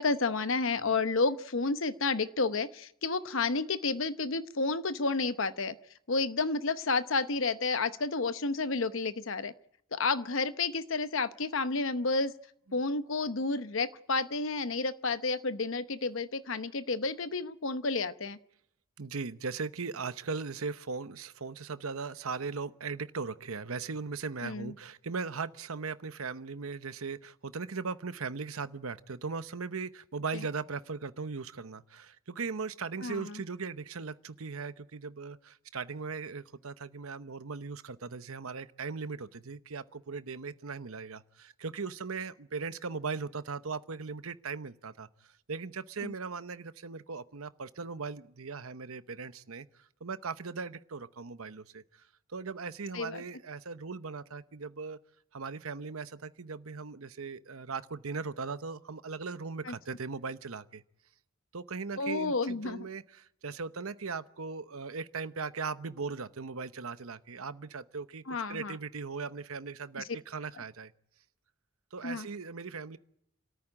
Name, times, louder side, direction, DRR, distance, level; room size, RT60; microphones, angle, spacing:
voice 1, 0.0-5.8 6.1-9.5 9.9-12.3 12.7-18.4 24.4-24.7 30.3-30.4 33.0-33.4 46.0-46.1 52.9-53.2 59.7-59.8 62.0-62.9 68.3-68.7 72.0-72.3, left 3 dB, 65° left, 12 dB, 0.9 m, -31 dB
voice 2, 19.0-45.1 45.5-49.7 50.0-55.0 55.3-60.8 61.5-70.9 71.9-73.0, right 4 dB, 80° right, 12 dB, 0.9 m, -38 dB
28.5 x 14.0 x 9.9 m, 0.79 s
head